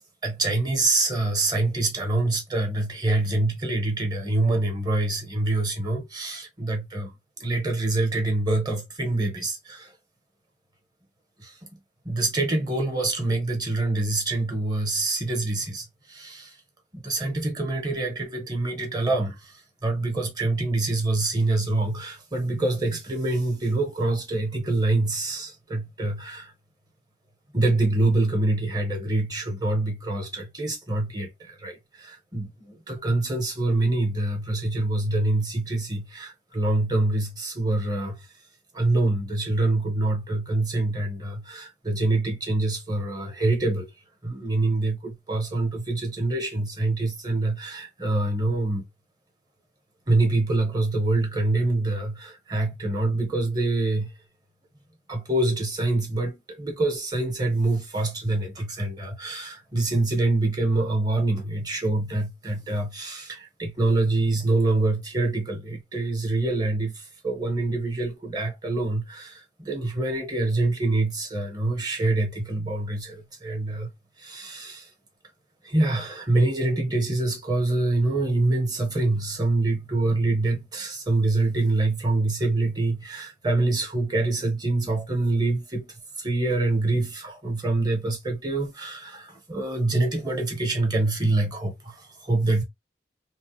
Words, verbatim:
A Chinese uh, scientist announced uh, that he had genetically edited uh, human embryos, embryos, you know, that uh, later resulted in birth of twin babies. The stated goal was to make the children resistant to a serious disease. The scientific community reacted with immediate alarm, not because preventing disease was seen as wrong, but because the experiment, you know, crossed ethical lines that uh, that the global community had agreed should not be crossed, at least not yet, right? The concerns were many. The procedure was done in secrecy. The long-term risks were uh, unknown. The children could not uh, consent, and uh, the genetic changes were uh, heritable, meaning they could pass on to future generations. Scientists and uh, uh, you know many people across the world condemned the act, not because they opposed science, but because science had moved faster than ethics. And uh, this incident became a warning. It showed that that uh, technology is no longer theoretical; it is real. And if one individual could act alone, then humanity urgently needs uh, you know shared ethical boundaries. I would say. And uh, yeah, many genetic diseases cause uh, you know immense suffering. Some lead to early death. Some result in lifelong disability. Families who carry such genes often live with fear and grief. From their perspective, uh, genetic modification can feel like hope. Hope that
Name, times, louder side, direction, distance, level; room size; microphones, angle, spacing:
voice 1, 0.2-7.1 7.4-9.9 11.4-11.7 12.0-16.5 16.9-19.5 19.8-26.5 27.5-38.2 38.7-43.9 44.2-48.8 50.1-54.1 55.1-73.9 74.2-74.9 75.6-85.9 86.2-92.6, right 2 dB, 20° right, 0.8 m, -25 dB
3.1 x 2.1 x 2.9 m
head